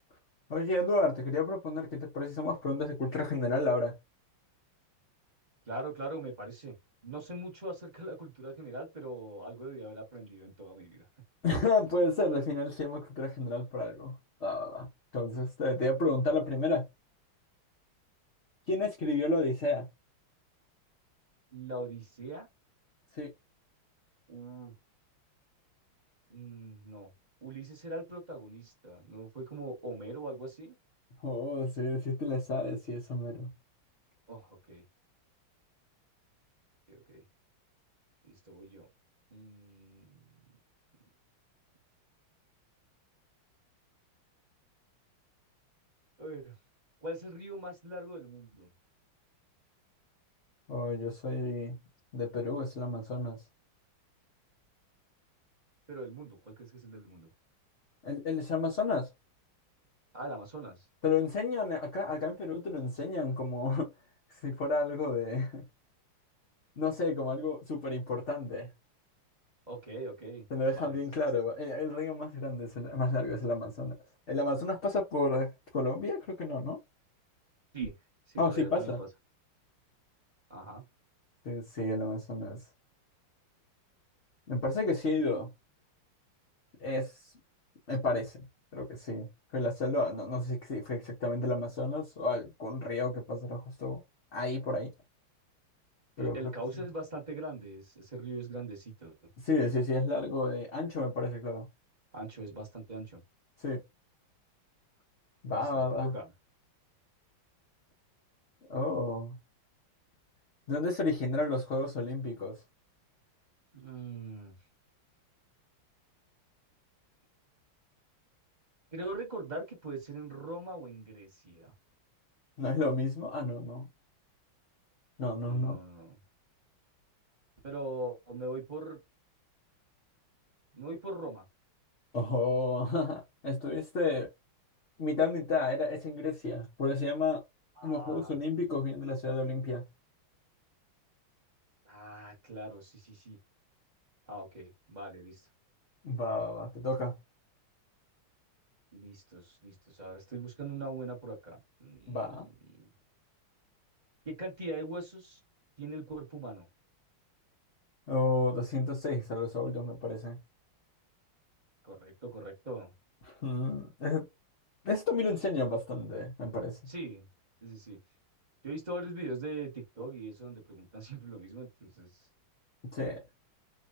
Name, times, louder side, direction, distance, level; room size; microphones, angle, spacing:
voice 1, 0.5-3.9 11.4-16.9 18.7-19.9 23.2-23.3 31.2-33.5 50.7-51.8 52.1-53.4 58.0-59.1 61.0-63.9 64.4-65.6 66.8-68.7 70.5-74.0 74.3-76.8 78.4-79.0 81.4-82.6 84.5-85.5 86.8-87.1 87.9-88.5 88.7-94.0 94.3-94.9 96.2-96.4 99.4-101.7 103.6-103.8 105.4-106.1 108.7-109.4 110.7-112.6 122.6-123.9 125.2-125.8 132.1-134.3 135.0-137.4 137.8-139.8 146.0-147.2 152.1-152.5 158.1-160.4 163.3-164.3 164.8-166.8 172.9-173.2, left 2 dB, 35° left, 1.5 m, -31 dB
voice 2, 5.7-6.8 7.0-11.0 21.5-22.5 24.3-24.7 26.3-27.1 27.4-30.7 34.3-34.8 36.9-37.2 38.2-38.9 39.3-40.2 46.2-46.5 47.0-48.7 55.9-57.3 60.1-60.9 69.7-70.5 70.7-70.9 77.7-77.9 78.3-79.1 80.5-80.8 96.2-99.2 102.1-103.2 105.5-106.3 113.7-114.5 118.9-121.7 125.4-126.2 127.6-129.0 130.7-131.4 137.8-138.3 141.9-143.4 144.3-145.5 148.9-152.2 152.8-152.9 154.3-155.4 155.8-156.6 161.8-162.9 166.9-167.3 167.6-168.0 168.6-172.1, right 2 dB, 20° right, 1.8 m, -41 dB
3.9 x 3.0 x 2.8 m
omnidirectional pair, 2.3 m